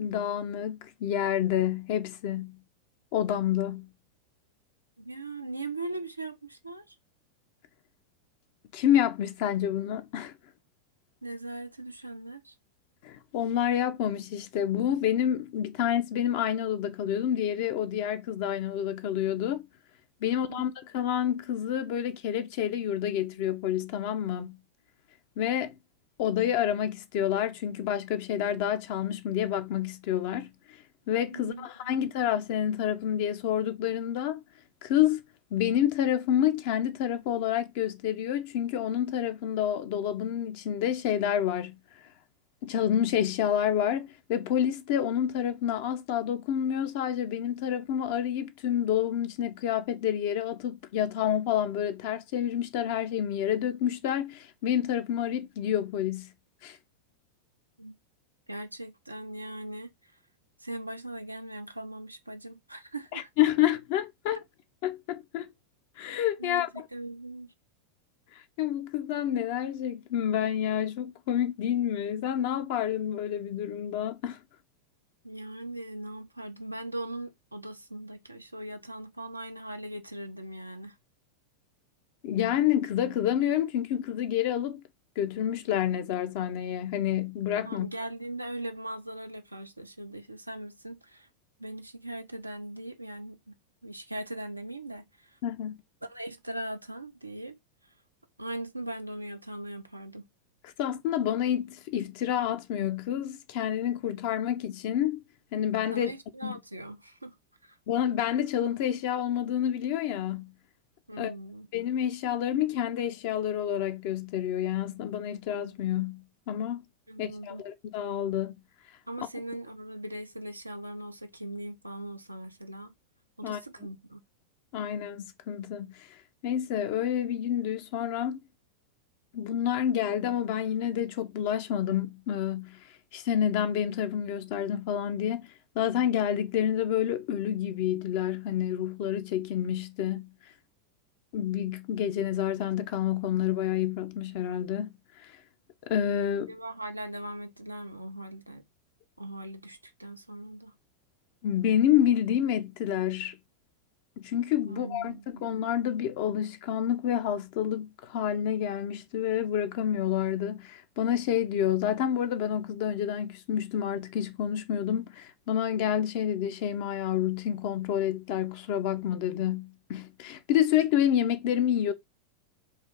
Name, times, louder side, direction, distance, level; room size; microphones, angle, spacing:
voice 1, 0.0-2.6 3.1-3.9 8.7-10.3 13.0-19.6 20.2-24.6 25.4-25.7 26.2-30.5 31.1-34.4 34.8-35.2 35.5-41.8 42.6-56.3 56.6-56.8 63.1-64.4 64.8-65.5 66.0-66.8 68.3-74.4 82.2-84.8 85.2-87.9 95.4-95.8 100.8-105.2 105.5-106.1 106.4-106.6 107.9-110.5 111.2-111.3 111.7-116.8 117.2-118.6 123.4-123.6 124.7-126.1 126.4-128.4 129.3-132.8 133.1-135.5 135.8-140.3 141.3-144.9 145.2-145.3 145.9-146.5 151.4-153.4 154.2-171.9, left 10 dB, 50° left, 0.4 m, -28 dB
voice 2, 5.0-7.0 11.2-12.6 20.2-20.7 31.3-31.9 57.8-58.0 58.5-60.1 60.6-63.3 64.3-64.4 66.4-67.5 75.2-81.0 87.6-91.3 91.6-93.5 93.8-95.4 96.0-97.6 98.4-100.3 105.9-107.3 107.6-107.8 111.1-111.7 117.1-117.6 119.1-122.9 123.4-124.2 146.5-148.6 149.2-150.8 154.7-155.5, right 1 dB, 85° right, 0.5 m, -40 dB
4.0 x 2.5 x 3.7 m
figure-of-eight pair, 90°, 0 cm